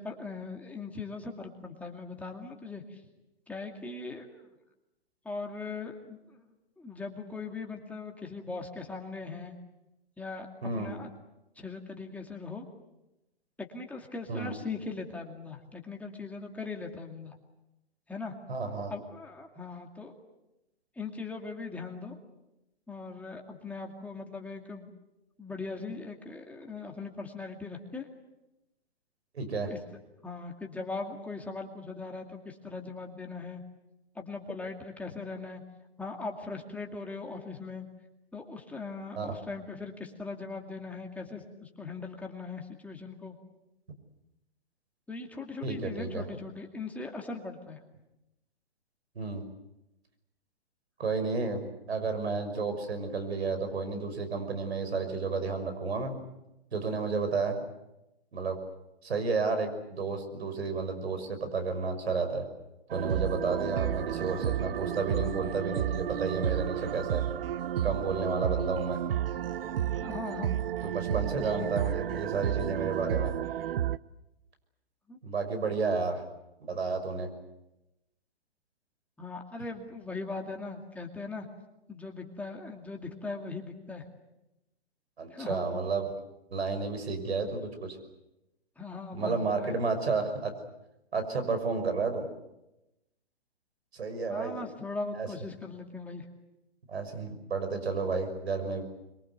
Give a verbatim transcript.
अ अ, इन चीज़ों से फ़र्क पड़ता है, मैं बता रहा हूँ ना तुझे। क्या है कि और जब कोई भी मतलब किसी बॉस के सामने हैं या अपना हुँ, अच्छे से तरीके से रहो, टेक्निकल स्किल्स तो यार हुँ। सीख ही लेता है बंदा, टेक्निकल चीज़ें तो कर ही लेता है बंदा, है ना? हाँ, अब हाँ। अ, हाँ, तो इन चीज़ों पे भी ध्यान दो और अपने आप को मतलब एक बढ़िया सी एक अ, अपनी पर्सनैलिटी रख के ठीक है। इस हाँ, कि जवाब कोई सवाल पूछा जा रहा है तो किस तरह जवाब देना है, अपना पोलाइट कैसे रहना है। हाँ, आप फ्रस्ट्रेट हो रहे हो ऑफ़िस में, तो उस अ, उस हाँ, टाइम पे फिर किस तरह जवाब देना है, कैसे उसको हैंडल करना है सिचुएशन को। तो ये छोटी-छोटी ठीक है, चीज़ें, ठीक है। छोटी-छोटी, इनसे असर पड़ता है। हुँ। कोई नहीं, अगर मैं जॉब से निकल भी गया तो कोई नहीं, दूसरी कंपनी में ये सारी चीज़ों का ध्यान रखूँगा मैं, जो तूने मुझे बताया। मतलब सही है यार, एक दोस्त दूसरी मतलब दोस्त से पता करना अच्छा रहता है। तूने मुझे बता दिया, मैं किसी और से इतना पूछता भी नहीं हूँ, बोलता भी नहीं, तुझे पता ही है मेरा नेचर कैसा है, कम बोलने वाला बंदा हूँ मैं। हाँ, हाँ। तू बचपन से जानता है मुझे ये सारी चीज़ें मेरे बारे में। बाकी बढ़िया यार, बताया तूने। हाँ, अरे वही बात है ना, कहते हैं ना, जो बिकता है जो दिखता है वही बिकता है। अच्छा, हाँ, मतलब लाइनें भी सीख गया है तू कुछ कुछ। हाँ, हाँ, मतलब हाँ, मार्केट में अच्छा अच्छा, अच्छा परफॉर्म कर रहा है तू। सही है हाँ, भाई। बस थोड़ा बहुत ऐसे कोशिश कर लेते हैं भाई। ऐसे ही पढ़ते चलो भाई, घर में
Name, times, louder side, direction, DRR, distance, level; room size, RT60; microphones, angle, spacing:
voice 1, 0.0-3.0 3.5-4.5 5.2-9.5 10.2-11.1 11.6-12.6 13.6-17.4 18.1-18.3 18.9-20.1 21.0-22.1 22.9-24.9 25.4-28.1 29.7-29.8 30.2-33.6 34.1-35.6 36.0-37.9 38.3-43.4 45.1-47.8 69.9-70.5 75.1-75.2 79.2-81.5 81.9-84.0 85.3-85.6 88.8-89.9 94.3-96.3, left 3 dB, 5° left, 2 dB, 2.3 m, -40 dB
voice 2, 18.5-18.9 29.3-29.7 39.2-39.3 45.6-46.3 49.2-49.4 51.0-56.1 56.7-57.6 58.3-58.6 59.0-62.5 62.9-67.2 67.8-69.0 70.8-73.3 75.2-76.2 76.6-77.3 85.2-86.1 86.5-88.0 89.1-90.5 91.1-92.2 93.9-94.6 95.1-95.3 96.9-98.8, right 4 dB, 85° right, 8 dB, 5.8 m, -31 dB
sound 1, 62.9-74.0, right 11 dB, 65° right, 0.8 m, -31 dB
26.0 x 23.5 x 8.1 m, 0.95 s
hypercardioid pair, 145°, 31 cm